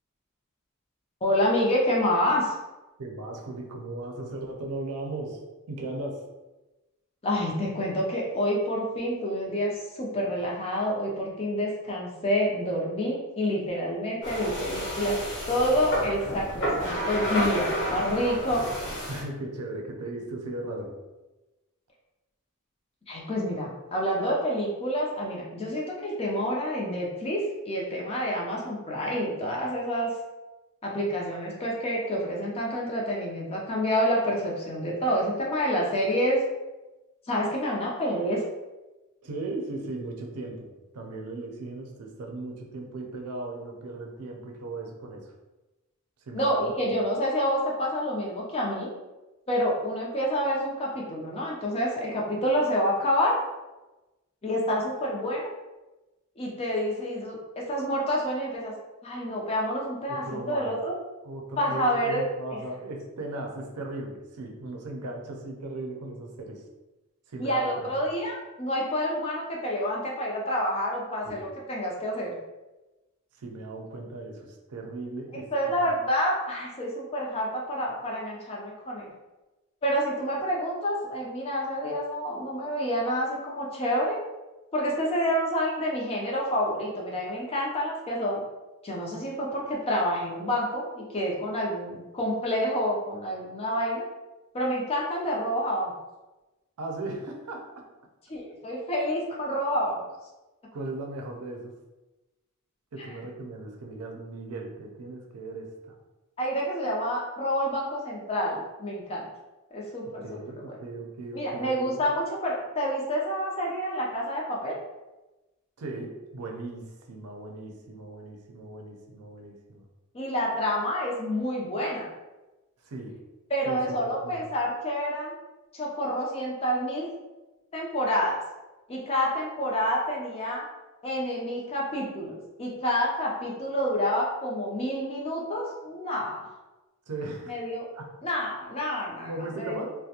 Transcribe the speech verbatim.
Hola, Miguel, ¿qué más? ¿Qué más, Juli? ¿Cómo vas? Hace rato no hablábamos. ¿En qué andas? Ay, te cuento que hoy por fin tuve un día súper relajado, hoy por fin descansé, dormí y literalmente disfruté los días todo el sacrosanto día. Más rico. Qué chévere, ¿qué te viste así de raro? Ay, pues mira, hablando de películas, ah, mira, yo siento que el tema ahora de Netflix y el tema de Amazon Prime y todas esas aplicaciones pues que, que ofrecen tanto entretenimiento ha cambiado la percepción de todo. Ese tema de las series, ¿sabes que me da una pereza? Sí, sí, sí, mucho tiempo. También le, le exigen a usted estar mucho tiempo ahí pegado y no pierde el tiempo y todo eso con eso. Sí, me da No, y que yo mucho. no sé si a vos te pasa lo mismo que a mí, pero uno empieza a verse un capítulo, ¿no? Entonces el capítulo se va a acabar y está súper bueno y te dice, y tú estás muerto de sueño y empiezas, ay, no, veámonos un Otro pedacito del más, otro otro, para eso me saber. es- pasa. Es tenaz, es terrible. Sí, uno se engancha así terrible con esas series. Sí, me Y da al lo otro mismo. día no hay poder humano que te levante para ir a trabajar o para hacer lo Sí, que tengas que hacer. sí, me he dado cuenta de eso. Es terrible, es Entonces, la terrible. verdad, ay, soy súper harta para, para engancharme con él. Pero si tú me preguntas, eh, mira, hace días no, no me veía nada así como chévere, porque es que ese día no salen de mi género favorito. Mira, a mí me encantan las que son, yo no sé si fue porque trabajé en un banco y quedé con algún complejo o con alguna vaina, pero me encantan de robos a bancos. Ah, sí. Sí, soy feliz con robos a bancos. ¿Cuál es la mejor de esas? Que tú me recomiendas que me digas, Miguel, te tienes que ver esta. Hay una que se llama Robo al Banco Central, me encanta, es súper, Ok, súper ok, buena. ok, ok, Mira, me ok. gusta mucho, pero ¿te viste esa serie de La Casa de Papel? Sí, buenísima, buenísima, buenísima, buenísima, buenísima. Y la trama es muy buena. Sí, Pero sí, de sí, me solo acuerdo. pensar que eran chocorrocientas mil temporadas y cada temporada tenía N mil capítulos y cada capítulo duraba como mil minutos, no, Sí. me dio, no, no, no, ¿Cómo no, es que se me dio llama?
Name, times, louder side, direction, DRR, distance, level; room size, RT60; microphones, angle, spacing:
voice 1, 1.2-2.5 7.2-15.2 15.5-18.6 23.1-30.2 30.8-36.4 37.3-38.4 46.3-48.9 49.5-53.4 54.4-55.5 56.4-58.7 59.0-60.9 61.6-62.2 62.5-62.6 67.4-72.4 75.3-79.1 79.8-84.2 84.7-88.4 88.8-94.0 94.5-95.9 98.3-100.0 106.4-109.3 109.7-110.4 110.7-110.8 111.3-114.7 120.1-122.1 123.5-125.3 125.7-127.1 127.7-128.4 128.9-130.6 131.0-136.5 137.5-137.9 138.2-139.8, equal, 25° left, -3 dB, 0.5 m, -28 dB
voice 2, 3.0-5.4 5.7-6.2 19.1-21.0 39.2-45.3 46.2-46.6 60.1-60.8 61.2-66.6 67.3-67.9 71.2-71.4 73.3-75.5 75.8-75.9 96.8-97.9 100.7-101.7 102.9-106.0 110.2-112.1 115.8-119.9 122.8-123.2 123.6-124.0 124.2-124.4 137.1-137.6 138.0-138.1 139.2-139.9, right 2 dB, 85° right, 2 dB, 0.5 m, -37 dB
sound 1, 14.2-19.2, equal, 55° left, 1.0 m, -31 dB
2.4 x 2.1 x 2.8 m, 1.1 s
head